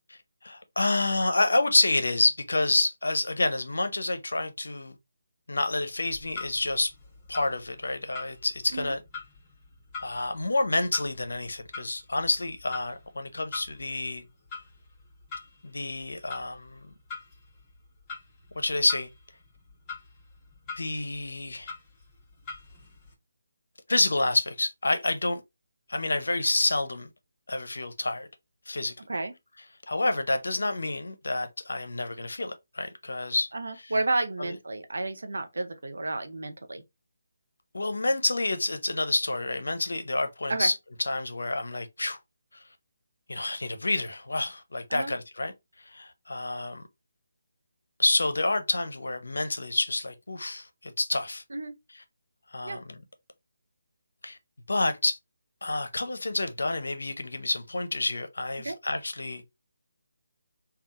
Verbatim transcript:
Uh, I, I would say it is because as again, as much as I try to not let it phase me, it's just part of it, right? Uh, it's it's Mhm. gonna uh, more mentally than anything. Because honestly, uh, when it comes to the the um, what should I say? The physical aspects. I I don't. I mean, I very seldom ever feel tired physically. Okay. However, that does not mean that I'm never gonna feel it, right? Because Uh-huh. What about, like, mentally? I said not physically, what about, like, mentally? well, mentally, it's it's another story, right? Mentally, there are Okay. points and times where I'm like, "Phew, you know, I need a breather. Wow, like that Uh-huh. kind of thing, right? Um, so there are times where mentally it's just like, oof, it's tough. Mhm. Yeah. Um, but uh, a couple of things I've done, and maybe you can give me some pointers here. I've Okay. actually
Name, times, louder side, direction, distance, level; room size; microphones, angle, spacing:
voice 1, 0.4-5.0 5.5-6.9 7.3-9.0 10.0-14.3 15.6-16.9 18.6-19.1 20.8-21.7 23.9-25.4 25.9-27.1 27.5-28.3 28.7-28.9 29.9-33.5 34.4-34.6 37.7-42.2 42.5-42.6 43.3-45.5 45.9-46.8 48.0-51.4 52.5-53.0 54.2-54.4 54.7-55.2 55.6-59.4, left 2 dB, 80° left, 0.6 m, -28 dB
Clock, 6.0-23.1, left 5 dB, 15° left, 1.0 m, -45 dB
voice 2, 33.5-36.8 40.5-40.7 44.9-45.1 51.5-51.7 52.6-52.8 58.6-58.8, right 2 dB, 75° right, 0.6 m, -31 dB
3.5 x 2.3 x 2.4 m
figure-of-eight pair, 155°, 0 cm